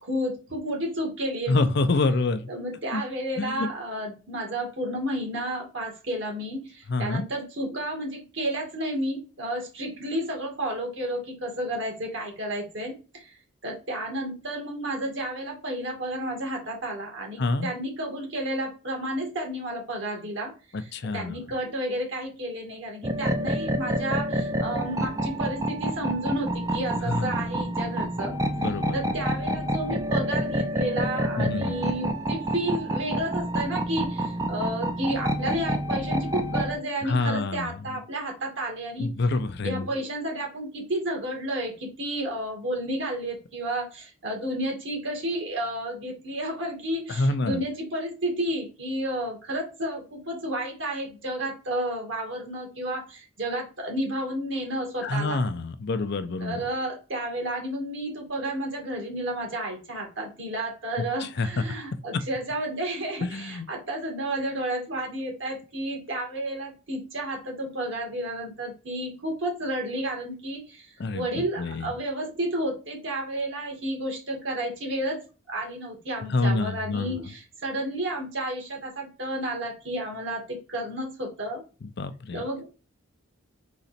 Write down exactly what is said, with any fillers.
खूप, खूप मोठी चूक केली आहे हो, मी. हो. बरोबर. तर मग त्यावेळेला अ, माझा पूर्ण महिना पास केला मी. हां. त्यानंतर चुका म्हणजे केल्याच नाही मी. अ, स्ट्रिक्टली सगळं फॉलो केलं, की कसं करायचंय, काय करायचंय. तर त्यानंतर मग माझा ज्यावेळेला पहिला पगार माझ्या हातात आला आणि हां. त्यांनी कबूल केलेल्याप्रमाणेच त्यांनी मला पगार दिला. त्यांनी अच्छा. कट वगैरे काही केले नाही. कारण की त्यांनाही माझ्या अ, मागची परिस्थिती समजून होती, की असं-असं आहे हां. हिच्या घरचं. बरोबर. तर त्यावेळेला जो मी पगार घेतलेला हं, हं. आणि ते फील वेगळंच असतं ना, की अ, की आपल्याला या पैशांची खूप गरज आहे आणि खरंच ते आता हां. आपल्या हातात आले आणि बरोबर या आहे. पैशांसाठी आपण किती झगडलोय, किती अ, बोलणी घालली किंवा अ, दुनियाची कशी अ, घेतली आपण, की हो ना. दुनियाची परिस्थिती, की अ, खरंच अ, खूपच वाईट आहे जगात अ, वावरणं किंवा जगात निभावून नेणं स्वतःला. हां. बरोबर, तर बरोबर. अ, त्यावेळेला आणि मग मी तो पगार माझ्या घरी नेला, माझ्या आईच्या हातात दिला. तर अ, अच्छा. अक्षरशः म्हणजे आता सुद्धा माझ्या डोळ्यात पाणी येतायत, की त्यावेळेला तिच्या हातात तो पगार दिल्यानंतर ती खूपच रडली. कारण की अरे वडील बापरे! अ, व्यवस्थित होते त्यावेळेला ही गोष्ट करायची वेळच आली नव्हती हो ना. आमच्यावर आणि हां. सडनली आमच्या आयुष्यात असा टर्न आला, की आम्हाला ते करणंच होतं. बापरे! तर मग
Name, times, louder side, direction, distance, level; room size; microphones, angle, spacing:
voice 1, 0.0-1.7 2.5-13.4 13.6-28.3 28.6-39.1 39.6-55.4 56.4-75.2 75.5-81.6 82.3-82.7, right 1 dB, 65° right, 1.9 m, -31 dB
voice 2, 1.5-2.5 2.9-3.0 3.4-3.7 6.9-7.2 17.4-17.7 20.7-21.4 27.1-27.5 28.6-29.0 31.4-31.9 37.0-37.8 39.0-39.9 47.1-47.6 55.0-56.6 61.2-61.5 63.2-63.7 71.0-71.9 76.3-77.1 81.8-82.6, left 3 dB, 55° left, 0.5 m, -27 dB
sound 1, 23.0-36.7, right 1 dB, 15° right, 0.5 m, -28 dB
3.9 x 3.1 x 4.2 m
head